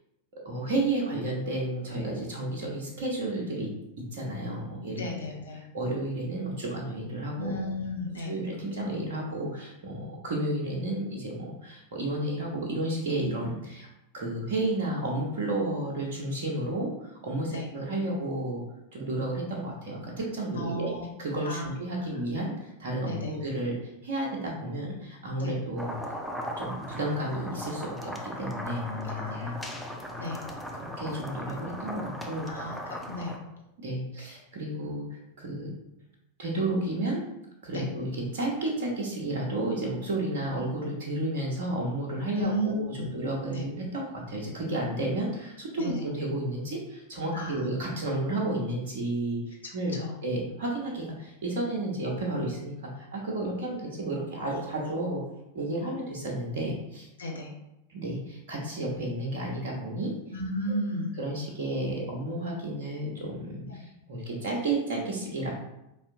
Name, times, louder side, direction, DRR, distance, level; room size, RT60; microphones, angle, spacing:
voice 1, 0.3-3.7 4.1-5.0 5.7-7.5 8.3-13.9 14.1-16.9 17.2-18.6 18.9-20.9 21.2-23.8 24.0-26.0 26.6-29.6 30.7-32.5 33.8-35.1 35.4-35.7 36.4-37.2 37.6-55.2 55.5-57.1 57.9-60.1 60.7-60.8 61.2-65.5, right 1 dB, 55° right, -2 dB, 1.0 m, -32 dB
voice 2, 4.9-5.6 7.3-8.3 17.5-17.7 20.5-21.0 21.4-21.7 22.0-22.1 23.0-23.3 25.4-25.6 29.1-29.8 30.2-30.4 32.4-33.4 37.7-37.9 42.3-43.1 43.5-43.6 45.8-46.1 47.3-47.6 47.8-47.9 49.6-50.1 57.2-57.5 60.3-61.1 63.7-63.8, equal, 75° left, -2 dB, 0.9 m, -34 dB
sound 1, 25.8-33.4, equal, ahead, 0.6 m, -38 dB
5.4 x 2.8 x 2.5 m, 0.88 s
figure-of-eight pair, 90°, 0 cm